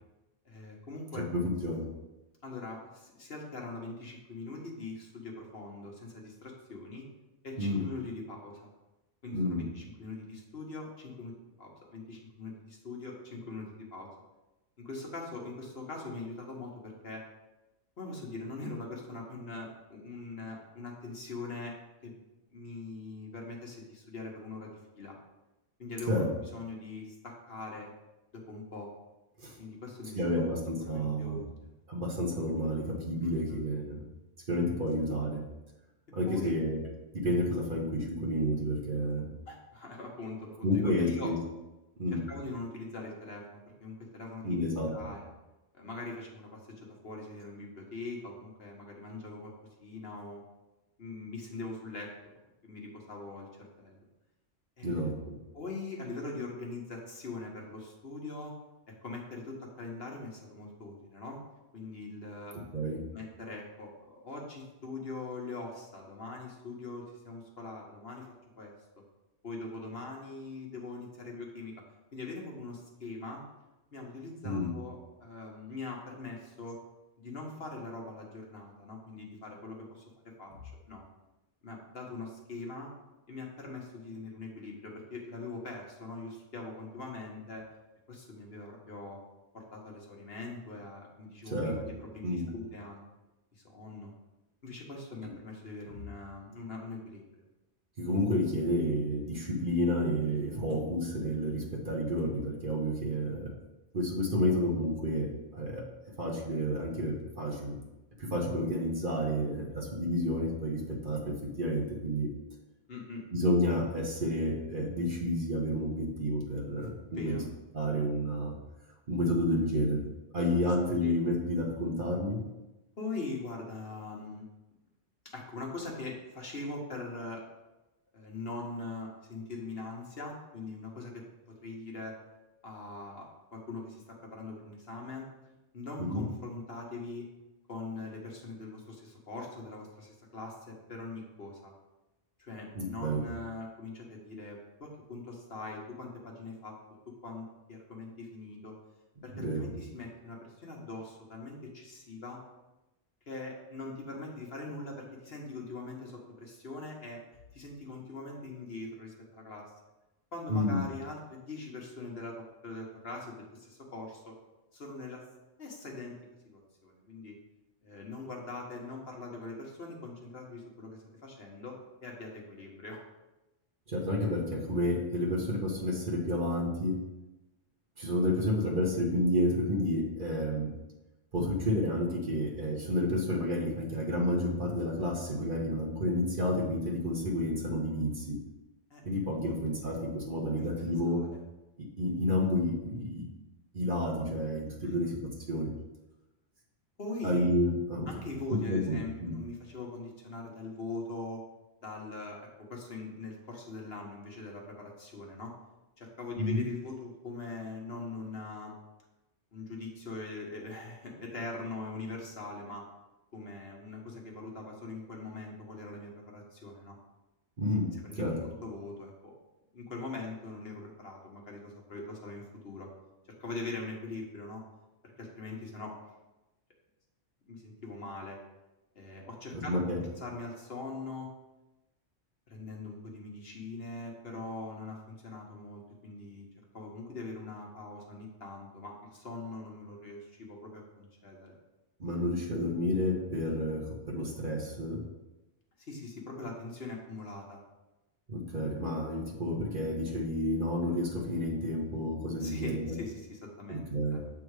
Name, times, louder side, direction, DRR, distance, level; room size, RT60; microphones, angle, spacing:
voice 1, 0.4-1.3 2.4-7.1 7.4-8.7 9.2-11.3 11.6-14.1 14.8-17.2 18.0-21.7 22.0-22.1 22.5-24.7 24.9-25.2 25.8-27.9 28.3-28.9 29.6-30.5 30.9-31.7 33.2-33.6 36.3-36.5 39.5-41.3 42.1-44.6 44.9-45.3 45.7-49.5 49.8-50.4 51.0-52.1 52.6-54.0 54.8-55.1 55.5-58.5 59.0-61.4 61.7-62.6 63.1-68.7 69.4-71.7 72.1-73.4 73.9-76.8 77.2-80.0 80.4-81.0 81.6-82.9 83.3-87.7 88.1-89.2 89.5-93.0 93.5-94.1 94.6-97.3 112.9-113.2 117.1-117.5 120.6-120.7 121.0-121.1 123.0-124.4 125.3-127.4 128.1-132.1 132.6-135.3 135.7-137.3 137.7-141.7 142.4-146.8 147.1-148.7 149.2-152.4 153.3-157.2 157.5-159.6 160.3-164.3 164.7-165.2 165.6-166.2 166.5-167.4 167.8-173.0 188.9-189.0 189.5-189.6 190.5-191.3 194.8-195.2 197.0-197.5 198.1-201.4 201.8-205.5 206.0-208.7 209.5-212.8 213.3-217.0 218.0-219.3 219.7-222.9 223.4-224.6 225.0-225.9 227.5-228.4 228.9-229.9 230.2-231.3 232.5-236.5 236.7-241.5 245.8-247.6 252.4-253.8 254.1-254.2, left 3 dB, 55° left, -1 dB, 1.3 m, -42 dB
voice 2, 1.3-1.8 7.6-7.8 9.3-9.6 26.1-26.3 29.4-29.6 30.1-31.4 31.9-34.0 34.5-35.4 36.1-36.8 37.1-39.3 40.6-41.4 42.0-42.2 44.4-44.9 54.8-55.3 62.7-63.0 74.4-74.7 91.5-91.8 92.2-92.4 98.0-103.5 103.9-105.8 106.2-107.8 108.2-112.3 113.3-117.4 117.7-118.5 119.1-120.0 120.3-122.4 136.0-136.2 142.7-143.2 149.3-149.6 160.5-160.8 173.9-177.0 178.0-180.7 181.3-188.4 189.0-191.2 192.0-193.2 193.7-195.1 195.5-195.7 197.2-198.1 198.5-199.3 206.4-206.6 217.6-217.9 218.2-218.4 229.5-230.0 242.0-245.0 248.3-252.9 253.7-254.2, equal, 45° right, -1 dB, 1.2 m, -30 dB
7.7 x 3.6 x 4.8 m, 1.0 s
omnidirectional pair, 1.3 m